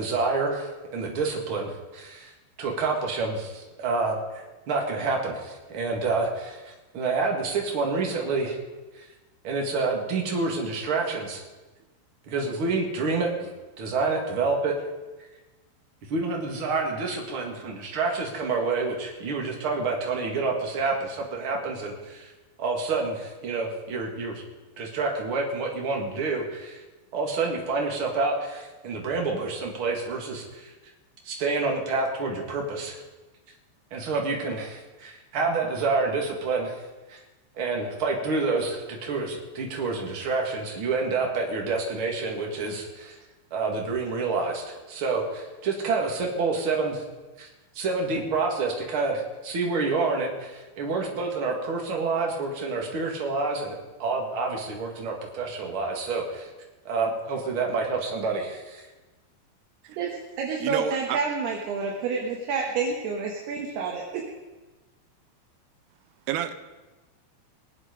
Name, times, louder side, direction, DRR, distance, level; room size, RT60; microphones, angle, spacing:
voice 1, 0.0-2.3 2.6-6.6 6.9-8.6 8.9-9.1 9.4-11.4 12.3-13.5 13.8-14.7 16.1-22.3 22.6-24.4 24.8-26.8 27.1-30.7 31.2-33.0 33.9-36.8 37.1-37.2 37.6-43.2 43.5-47.0 47.4-47.5 47.7-56.5 56.9-58.9, right 3 dB, 45° right, 0 dB, 1.8 m, -28 dB
voice 2, 59.9-64.3, right 5 dB, 70° right, 0 dB, 3.1 m, -29 dB
voice 3, 60.6-61.2 66.3-66.5, right 10 dB, 85° right, 9 dB, 2.4 m, -28 dB
21.5 x 8.3 x 5.2 m, 1.2 s
omnidirectional pair, 5.3 m